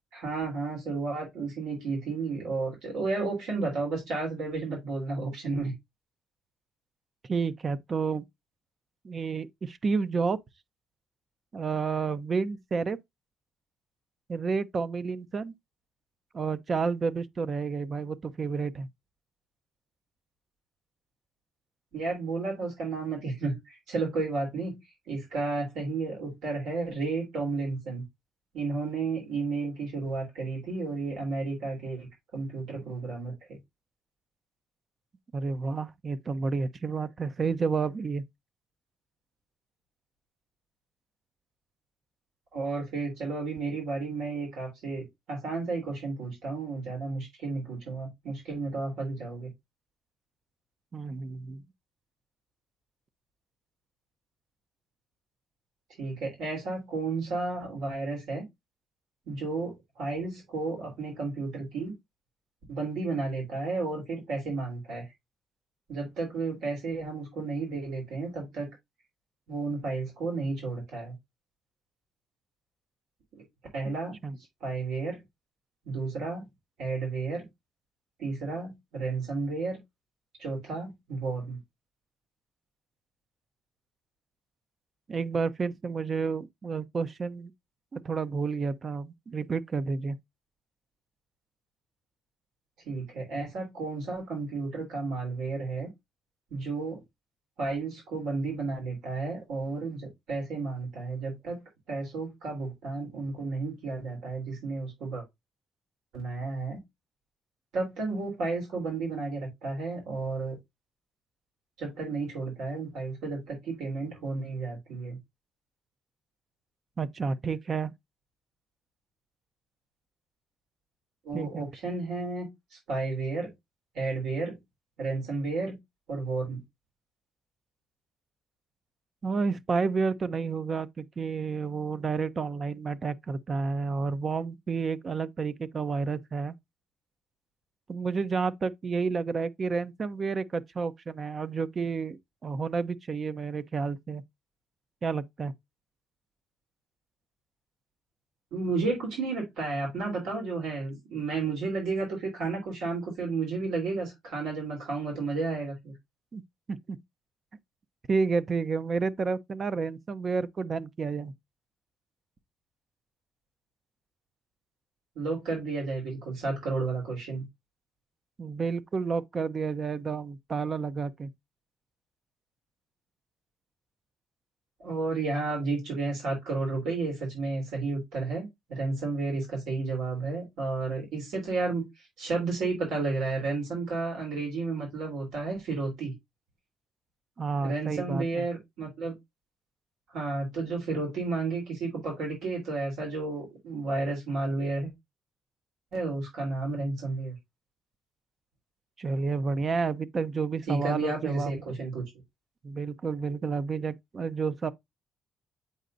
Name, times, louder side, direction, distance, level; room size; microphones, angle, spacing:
voice 1, 0.1-5.7 21.9-24.7 25.1-28.0 28.5-33.3 42.5-49.5 56.0-58.4 59.3-61.9 62.7-65.1 65.9-68.7 69.5-71.1 73.3-73.4 73.7-74.2 74.6-75.2 75.8-76.5 76.8-77.5 78.2-79.8 80.4-81.6 92.8-95.9 96.5-97.0 97.6-101.6 101.9-105.2 106.1-106.8 107.7-110.6 111.8-115.2 121.2-123.5 123.9-124.6 125.0-125.8 126.1-126.6 148.5-155.9 165.1-167.4 174.8-186.1 187.6-189.1 190.1-194.9 195.9-197.3 200.7-202.0, right 3 dB, 90° right, 3.3 m, -32 dB
voice 2, 7.3-8.2 9.0-10.4 11.5-13.0 14.3-15.5 16.3-18.9 35.3-38.2 50.9-51.6 74.2-74.4 85.1-87.5 87.9-90.2 117.0-117.9 121.3-121.6 129.2-136.6 137.9-144.2 145.0-145.5 156.3-156.4 156.7-157.0 158.1-161.3 168.4-171.3 187.4-188.4 199.0-201.5 202.6-204.7, right 5 dB, 40° right, 0.6 m, -30 dB
8.0 x 5.0 x 2.5 m
cardioid pair, 90°, 0 cm